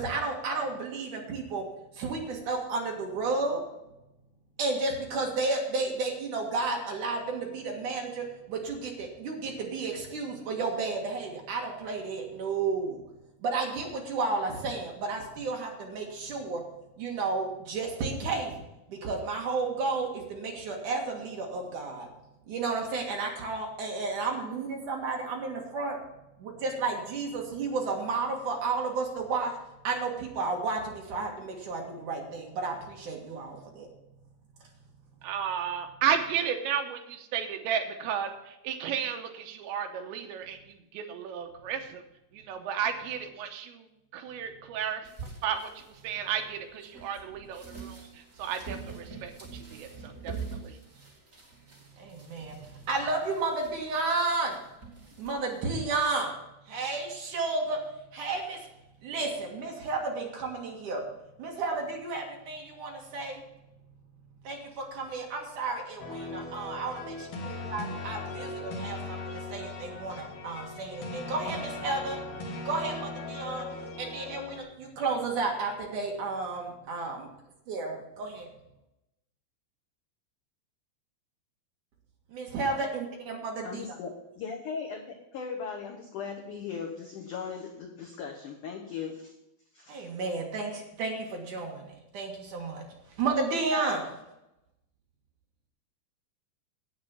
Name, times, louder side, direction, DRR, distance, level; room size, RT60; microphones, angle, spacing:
voice 1, 0.0-1.6 1.9-3.6 4.6-13.0 13.4-16.6 17.0-18.5 18.9-22.1 22.5-26.0 26.4-29.5 29.8-33.9 52.0-54.6 55.2-56.4 56.7-57.8 58.1-58.7 59.0-61.0 61.4-63.4 64.4-72.2 72.6-73.7 74.0-77.2 77.7-78.5 82.3-83.9 89.9-92.9 93.2-94.1, right 3 dB, 55° right, 0 dB, 2.6 m, -32 dB
voice 2, 35.2-37.0 37.3-40.6 40.9-42.0 42.3-43.9 44.1-45.0 45.4-50.3 50.6-50.7, right 8 dB, 80° right, 5 dB, 3.1 m, -33 dB
sonicsnaps fantine lylou louise mallet, 45.0-55.8, right 5 dB, 30° right, 1.3 m, -45 dB
sound 1, 66.0-74.6, left 2 dB, 50° left, 2.8 m, -39 dB
voice 3, 83.6-89.3 89.7-90.0, left 6 dB, 80° left, 1 dB, 1.8 m, -38 dB
10.5 x 8.8 x 5.8 m, 0.89 s
omnidirectional pair, 5.4 m